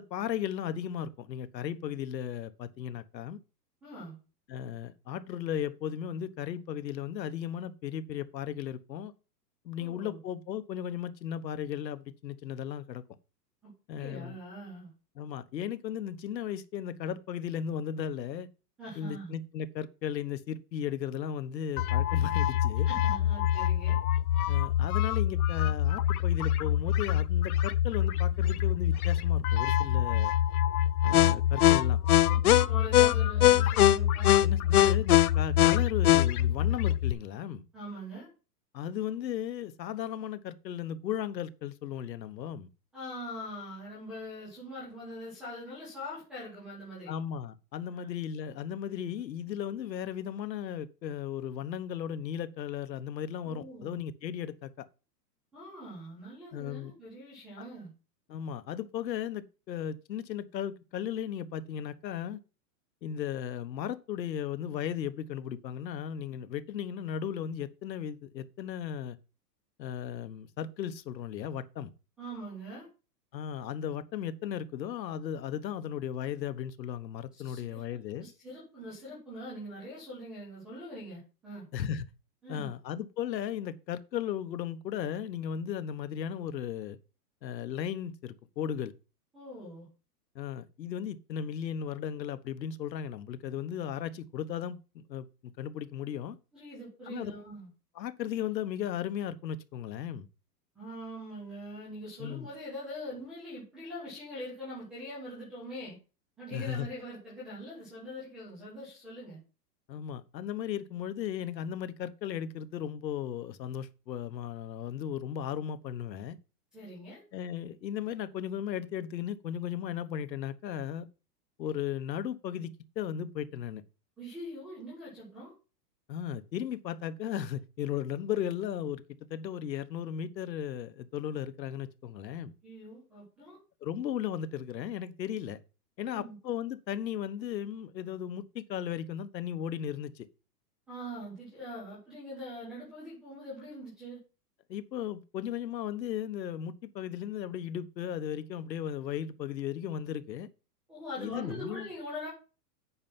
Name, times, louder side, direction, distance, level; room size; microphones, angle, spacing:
voice 1, 0.0-3.4 4.5-9.1 9.6-13.0 13.9-14.4 15.2-18.5 19.0-22.9 24.5-30.3 31.0-32.0 34.4-37.6 38.7-42.7 47.1-54.8 56.5-56.9 58.3-62.4 63.0-69.2 69.8-71.9 73.3-78.2 81.7-82.1 82.5-87.0 87.4-88.9 90.3-96.4 97.1-97.3 97.9-100.3 102.2-102.5 106.5-106.9 109.9-116.4 117.3-121.1 121.6-123.8 126.1-129.0 129.3-132.5 133.8-135.6 136.0-140.3 144.7-150.5 151.2-151.9, left 9 dB, 85° left, 1.2 m, -36 dB
voice 2, 3.8-4.2 9.8-10.2 13.6-13.7 14.0-14.9 18.8-19.3 22.9-24.0 32.3-34.9 37.7-38.3 42.9-47.1 47.9-48.1 53.4-54.0 55.5-57.9 72.2-72.9 77.3-77.8 78.2-81.6 82.4-82.7 89.3-89.9 96.5-97.7 100.8-106.0 106.4-109.4 116.7-117.2 124.2-125.5 132.6-133.6 136.0-136.4 140.9-144.2 150.9-152.3, equal, ahead, 0.4 m, -43 dB
sound 1, 21.8-37.1, left 12 dB, 60° left, 0.6 m, -24 dB
8.6 x 5.5 x 5.2 m
hypercardioid pair, 160°, 50 cm